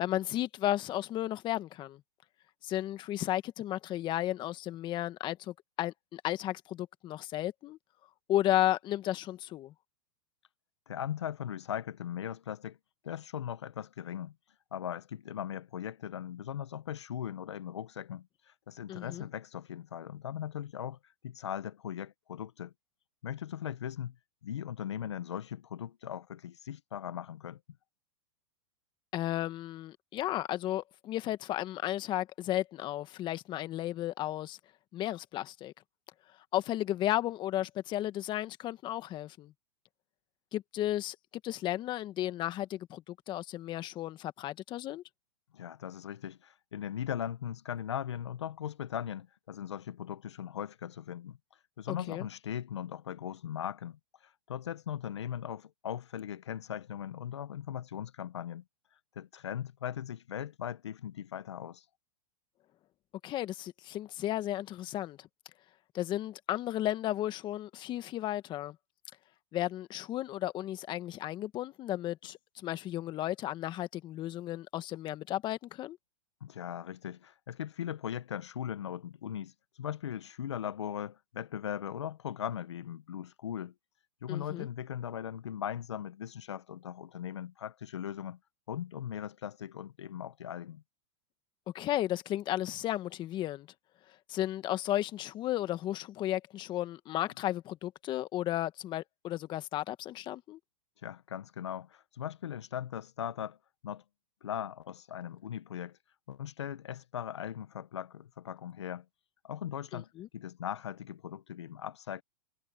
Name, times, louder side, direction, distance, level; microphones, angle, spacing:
voice 1, 0.0-2.0 2.6-7.8 8.3-9.7 18.9-19.3 29.1-34.6 34.9-35.7 36.5-39.5 40.5-41.1 41.4-45.0 51.9-52.2 63.2-65.3 65.9-68.8 69.5-76.0 84.3-84.7 91.7-93.7 94.3-100.6 109.9-110.3, left 13 dB, 35° left, 1.6 m, -34 dB
voice 2, 10.9-12.8 13.0-14.3 14.7-21.0 21.2-22.7 23.2-24.2 24.4-27.6 45.5-51.4 51.8-58.6 59.2-61.8 76.4-79.5 79.8-83.7 84.2-88.4 88.7-90.8 101.0-103.6 103.8-104.0 104.4-106.0 106.3-109.0 109.4-112.2, left 10 dB, 85° left, 0.9 m, -39 dB
hypercardioid pair, 120°, 14 cm